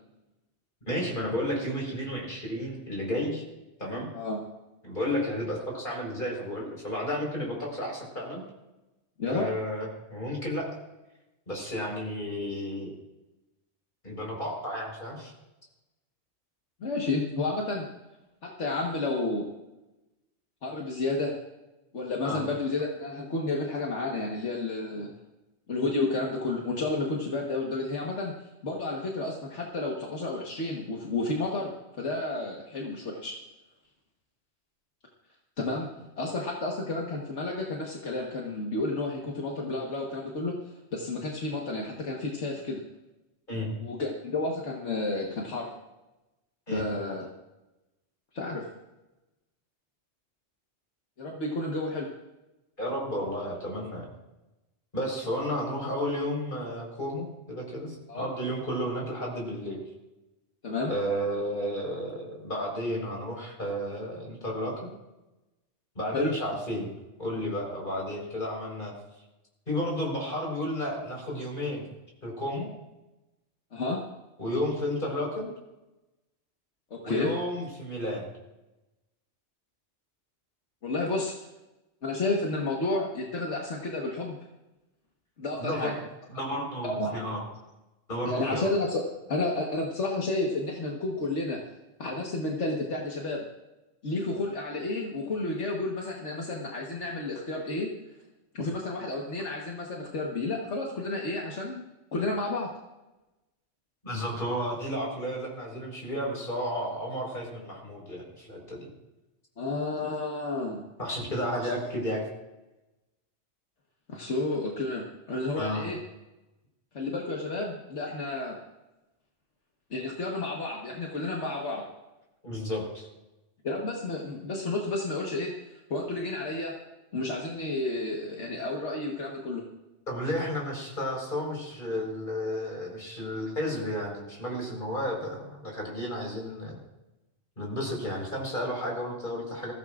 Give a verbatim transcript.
ماشي، ما انا بقول لك يوم اتنين وعشرين اللي جاي. تمام. اه. بقول لك هتبقى الطقس عامل ازاي، فبقول فبعدها ممكن يبقى الطقس احسن فعلا. يا راجل. آه وممكن لا. بس يعني بنتوقع يعني، فاهم. ماشي، هو عامة حتى يا عم لو حر بزيادة ولا مثلا اه. برد بزيادة، احنا هنكون جايبين حاجة معانا يعني اللي هي ال- الهودي والكلام ده كله، وان شاء الله ما يكونش برد قوي لدرجة. هي عامة برضو على فكرة اصلا حتى لو تسعتاشر او عشرين وف- وفي مطر فده حلو مش وحش. تمام. اصلا حتى اصلا كمان كان في ملقا كان نفس الكلام، كان بيقول ان هو هيكون في مطر بلا بلا والكلام ده كله، بس ما كانش فيه مطر يعني، حتى كان فيه جفاف كده. امم. والجو اصلا كان كان حر. ف امم. مش عارف. يا رب يكون الجو حلو. يا رب والله اتمنى يعني. بس فقلنا هنروح اول يوم آه، كومو كده كده. اه. نقضي اليوم كله هناك لحد بالليل. تمام. آه بعدين هنروح آه انترلاكن. بعدين حلو. مش عارفين. قول لي بقى بعدين كده عملنا. في برضه البحار بيقول نا- ناخد يومين في كومو، اها. ويوم في انترلاكن، اوكي. ويوم في ميلان. والله بص، انا شايف ان الموضوع يتاخد احسن كده بالحب، ده افضل ده ب... حاجه. ده برضه خيار. ده برضه يعني عشان خيار. انا بص... انا انا بصراحه شايف ان احنا نكون كلنا على نفس المنتاليتي بتاعت يا شباب، ليكوا خلق على ايه، وكله يجاوب يقول مثلا احنا مثلا عايزين نعمل اختيار ايه، وفي مثلا واحد او اتنين عايزين مثلا اختيار بي، لا خلاص كلنا ايه عشان كلنا مع بعض. بالظبط، هو دي العقلية اللي احنا عايزين نمشي بيها، بس هو عمر خايف من محمود يعني في الحتة دي. اه. عشان كده قاعد يأكد يعني. احسو اوكي، يعني هو يعني اه. ايه، خلي بالكم يا شباب، لا احنا يعني اختيارنا مع بعض، احنا كلنا مع بعض. بالظبط. يا رب بس ما بس في النص بس ما يقولش ايه، هو انتوا اللي جايين عليا ومش عايزيني يعني اقول رايي والكلام ده كله. طب ليه احنا مش أصل هو مش ال... مش الحزب يعني، مش مجلس النواب. احنا خارجين عايزين نتبسط يعني. خمسة قالوا حاجة وانت قلت حاجة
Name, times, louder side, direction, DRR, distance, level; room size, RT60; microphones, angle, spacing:
voice 1, 0.8-3.4 3.8-4.1 4.8-8.4 9.3-10.7 11.5-12.9 14.0-15.3 22.2-22.4 43.5-43.7 46.7-46.8 52.8-54.1 54.9-59.8 60.9-64.9 65.9-66.9 67.2-68.9 69.7-71.9 72.2-72.7 74.4-75.5 77.0-78.3 85.6-86.0 86.3-87.4 88.1-88.7 104.0-108.9 111.0-112.2 115.6-115.9 122.4-123.1 130.1-136.8 137.6-139.7, equal, 45° left, -2 dB, 4.9 m, -32 dB
voice 2, 9.2-9.5 16.8-17.8 18.4-19.5 20.6-21.3 21.9-25.1 25.7-28.3 28.6-33.4 35.6-35.9 36.2-40.5 40.9-42.8 43.8-45.7 46.7-47.3 48.3-48.7 51.2-52.1 58.1-58.3 60.6-60.9 66.1-66.3 73.7-74.0 76.9-77.3 80.8-81.3 82.0-84.4 85.4-85.9 86.8-87.2 88.2-91.6 92.0-93.4 94.0-97.9 98.5-102.7 109.6-110.8 111.5-111.7 114.1-116.0 116.9-118.5 119.9-121.8 123.6-125.5 125.9-126.7 127.1-129.6, left 2 dB, 85° left, -1 dB, 1.8 m, -31 dB
20.5 x 15.5 x 2.5 m, 1.0 s
omnidirectional pair, 1.2 m